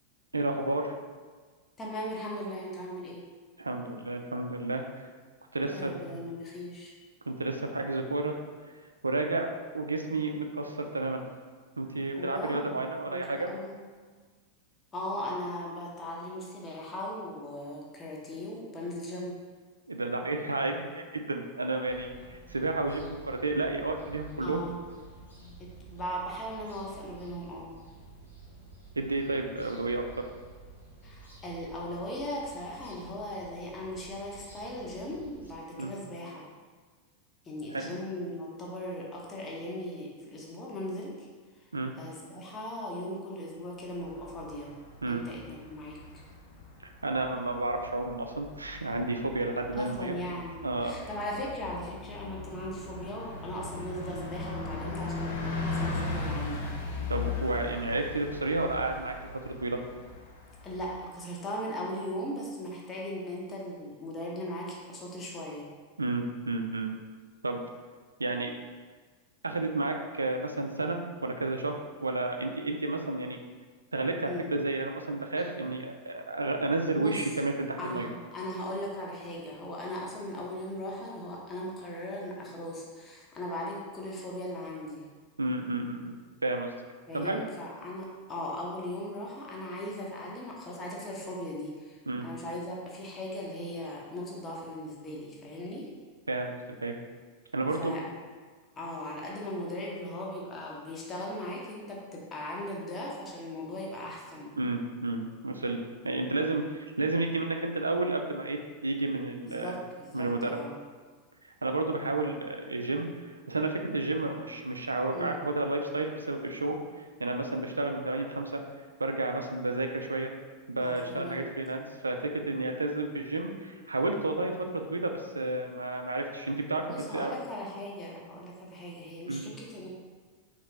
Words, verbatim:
ايه الاخبار؟ تمام، الحمد لله. انت عامل ايه؟ الحمد لله الحمد لله. كنت يا لسه رب دايما بخير. كنت لسه في حجز كوره وراجع وجسمي متكسر تماما. انت بتلعبي رياضه بجد؟ معينه ولا اي حاجه؟ بتتمرن؟ اه، انا بتعلم سباحة وكاراتيه وبنزل جيم. ايه ده ده حاجات حاجات كتير جدا. انا يعني سباحه وجيم وكاراتيه لا يقف فيهم كلهم. اه، ب- بحاول ان انا اوفق ما بينهم. اه، انت ايه طيب الاولويه اكتر؟ الاولوية بصراحة اللي هو زي انا ماشية لايف ستايل جيم، بعد كده مم. سباحة. يعني حلو. الجيم يعتبر اكتر ايامي في الاسبوع بنزل. مم. آه، سباحة يوم كل اسبوع كده ما ببقى فاضية. انت مم. ايه الدنيا معاك؟ انا ما بعرفش اعوم اصلا عندي فوبيا لحد ما اصلا يعني. يعني. اه. طب على فكره على فكره انا كان عندي فوبيا، انا اصلا نازله سباحه واتعلمت عشان اكسر الفوبيا اللي عندي. طب ويعني عرفت توصليها ولا قعدت معاك فتره طويله؟ لا، كسرتها من اول يوم، بس محتاج ان انت المدرب اللي معاك يبقى شاطر شويه. امم امم طب يعني اخذت معاك آه، مثلا سنه ولا كذا شهر ولا انت انت مثلا يعني تغلبتي على الفكره امم ازاي؟ انا مثلا بخاف اني أ- انزل وزني بص، كمان تحت الميه. انا انا هقول لك على حاجه. هو انا اصلا من اول يوم راحه اللي هو انا مقرره ان خلاص انا بعالج كل الفوبيا اللي عندي. امم فاهم قصدك. طب حلو. فاهم؟ فانا اه اول يوم راحه انا عايزه اتعلم، خلاص عايزه اكسر الفوبيا دي. انا مش امم عايزه ابقى في حاجه اللي هي نقطه ضعف بالنسبه لي. فاهمني؟ فاهم قصدك فاهم. انا ف برضو. اه على قد ما المدرب اللي هو بيبقى بيشتغل معاك انت بتبقى عندك ضعف عشان الموضوع يبقى احسن. امم امم وصلت يعني انت لازم لازم يجي منك انت الاول قبل ما ايه يجي من ال- بالظبط من بالظبط. المدرب. اه. انا برضو بحاول آه، الجيم. بس انا فكره الجيم مش مش عارف عارف امم اخدها لايف ستايل بسبب الشغل. يعني انا مثلا بشتغل من تمانية ل خمسة، برجع مثلا بذاكر شويه، اه، بشتغل حاجات فاهمك. فريلانس. ففكره اني التزم بالجيم حاولت والله فتره طويله بس آه، ما ما عرفتش. انت بتعرفي بص، تنزلي على هقولك فكره؟ على حاجه هقولك على حاجه هي مش امم فكره.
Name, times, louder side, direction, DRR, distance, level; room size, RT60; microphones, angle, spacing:
voice 1, 0.3-0.9 3.6-5.1 5.5-5.9 7.3-8.4 9.0-11.2 11.8-13.5 19.9-24.6 29.0-30.3 35.8-35.9 37.7-37.9 41.7-41.9 45.0-45.2 47.0-50.2 50.6-51.0 57.1-59.8 66.0-66.9 67.4-67.6 68.2-68.5 69.4-73.4 73.9-78.1 85.4-86.7 87.1-87.4 92.1-92.3 96.3-96.9 97.5-98.0 104.6-109.8 110.1-110.6 111.6-118.6 119.0-120.3 120.7-127.4 129.3-129.4, right 2 dB, 80° right, 4 dB, 0.3 m, -31 dB
voice 2, 1.8-3.2 5.6-6.9 12.1-13.8 14.9-19.4 24.4-24.7 25.6-27.7 31.0-36.4 37.4-41.3 41.5-41.7 42.0-44.7 45.1-46.2 49.7-56.7 60.6-65.7 74.3-74.5 75.4-75.5 76.9-77.2 77.8-85.0 87.1-95.9 97.8-98.0 98.8-104.5 109.5-110.7 115.1-115.4 120.8-121.4 126.9-129.9, left 1 dB, 20° left, -3 dB, 0.8 m, -38 dB
sound 1, 21.9-35.5, right 3 dB, 85° left, 0.8 m, -51 dB
Bus, 43.9-61.0, left 3 dB, 55° left, 0.5 m, -38 dB
3.9 x 2.9 x 3.2 m, 1.5 s
figure-of-eight pair, 90°, 0 cm